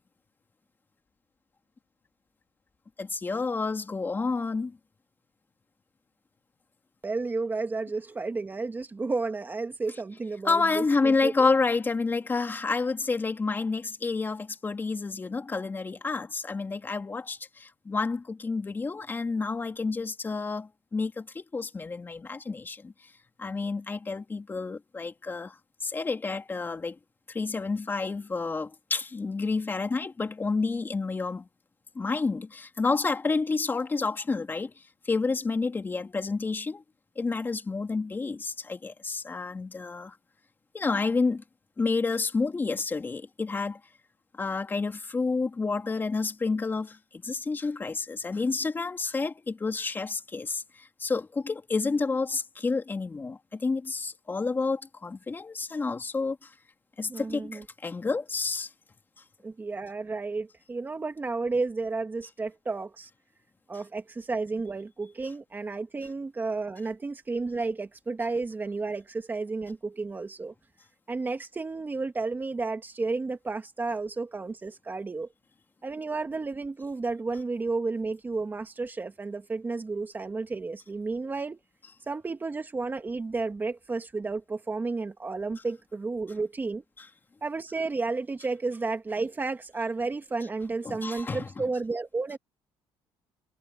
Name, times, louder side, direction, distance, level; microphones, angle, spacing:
voice 1, 3.0-4.8 10.4-23.1 23.4-25.6 25.8-27.0 27.3-31.5 31.9-36.8 37.1-40.2 40.7-41.4 41.8-43.8 44.3-56.5 57.0-58.7 87.0-87.1 90.8-91.6, left 4 dB, 25° left, 3.2 m, -29 dB
voice 2, 7.0-11.3 57.1-57.6 59.4-63.1 63.7-70.5 71.1-75.3 75.8-81.6 82.1-86.8 87.4-92.4, right 3 dB, 20° right, 2.1 m, -32 dB
cardioid pair, 115°, 9 cm